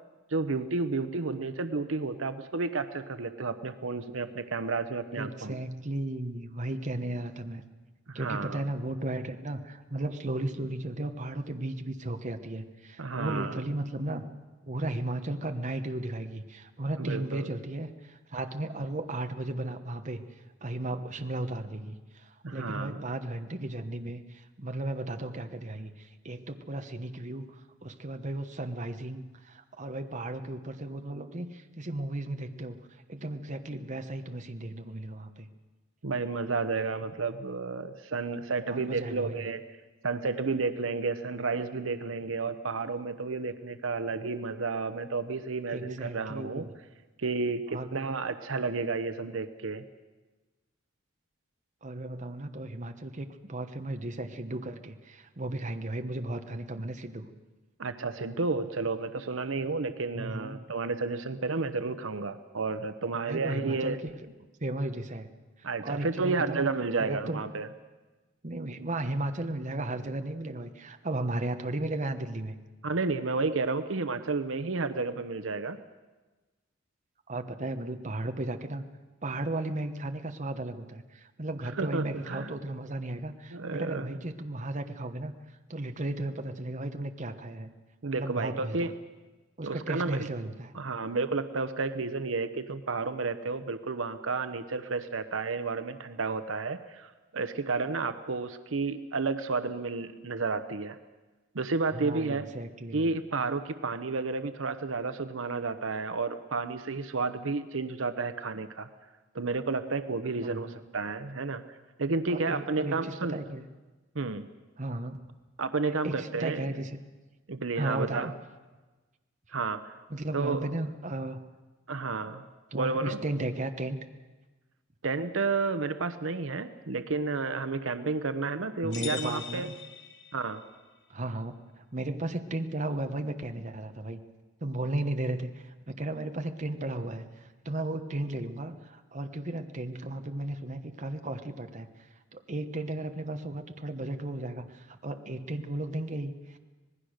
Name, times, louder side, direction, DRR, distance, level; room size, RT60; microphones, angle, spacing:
voice 1, 0.3-5.6 8.1-8.6 13.0-13.6 17.0-17.5 22.4-23.0 36.0-39.6 40.0-46.7 47.2-49.8 57.8-64.0 65.6-67.7 72.8-75.8 81.8-82.5 83.5-84.1 88.0-88.9 89.6-90.3 90.7-101.0 101.5-102.5 102.9-108.9 109.3-111.6 112.0-113.4 114.1-114.5 115.6-116.6 117.5-118.3 119.5-120.0 120.3-120.7 121.9-122.4 122.7-123.2 125.0-129.7 130.3-130.6, right 4 dB, 75° right, 10 dB, 0.9 m, -31 dB
voice 2, 5.2-7.6 8.1-14.3 14.7-35.5 38.7-39.4 45.7-46.7 47.7-47.9 51.8-57.3 60.1-60.6 63.3-64.3 64.6-65.3 65.6-66.6 67.0-67.4 68.4-72.5 77.3-78.8 79.2-87.7 88.1-88.9 89.6-90.7 101.9-103.1 110.4-110.8 112.3-113.6 114.8-115.2 116.0-117.0 117.7-118.3 120.1-121.4 122.7-124.1 128.8-129.7 131.1-134.2 134.6-146.6, right 1 dB, 40° right, 7 dB, 1.2 m, -35 dB
sound 1, 128.9-130.7, left 9 dB, 60° left, 2.4 m, -41 dB
25.5 x 19.5 x 6.5 m, 1.2 s
head